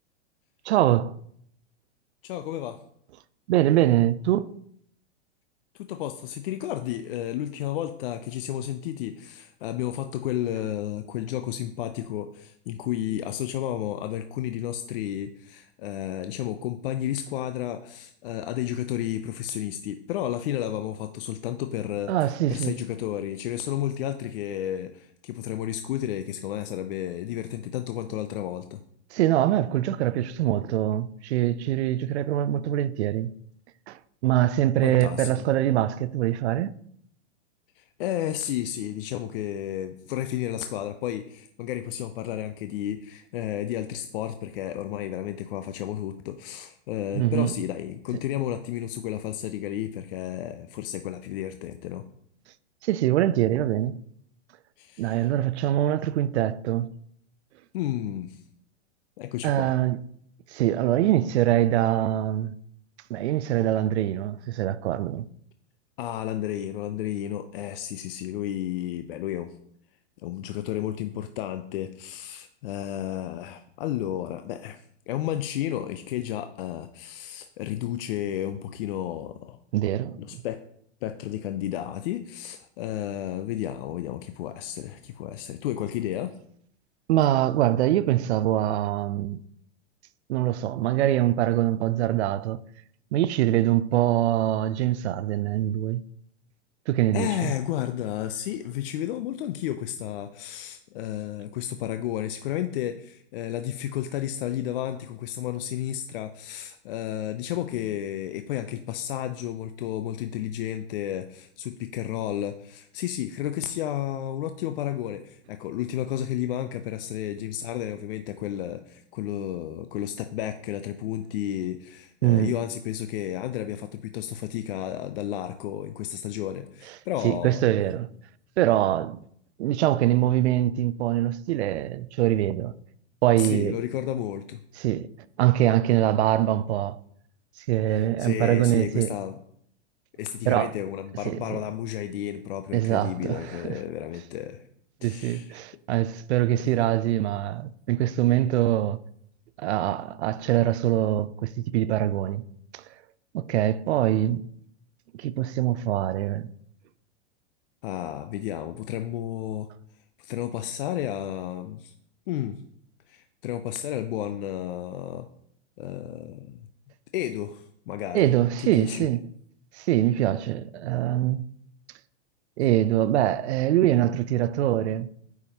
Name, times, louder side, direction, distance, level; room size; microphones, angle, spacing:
voice 1, 0.7-1.2 3.5-4.5 22.1-22.7 29.1-33.3 33.9-36.7 47.1-47.5 52.8-54.0 55.0-56.9 59.4-60.0 60.5-62.6 63.1-65.3 79.7-80.4 87.1-89.4 90.3-92.6 93.1-96.0 96.9-97.5 122.2-122.5 127.2-128.1 128.6-129.2 129.6-132.7 133.2-133.8 134.8-135.1 135.4-137.0 137.7-139.2 140.5-140.7 141.2-141.6 142.7-143.8 145.0-149.0 149.6-152.4 152.7-152.8 153.3-154.5 155.2-156.5 168.1-169.2 169.7-171.5 172.6-175.1, right 13 dB, 70° right, 0.5 m, -23 dB
voice 2, 2.2-2.8 5.7-28.8 34.8-35.3 37.8-52.0 54.8-55.3 57.7-58.4 59.2-59.7 66.0-69.5 70.2-79.6 80.2-80.6 81.0-86.4 97.1-127.6 133.4-134.6 137.9-139.4 140.2-144.6 145.0-145.6 157.8-159.7 160.2-161.9 162.3-162.6 163.1-165.3 165.8-166.7 167.1-168.3 168.6-169.1, left 12 dB, 55° left, 0.5 m, -32 dB
9.3 x 5.1 x 2.8 m
hypercardioid pair, 120°, 35 cm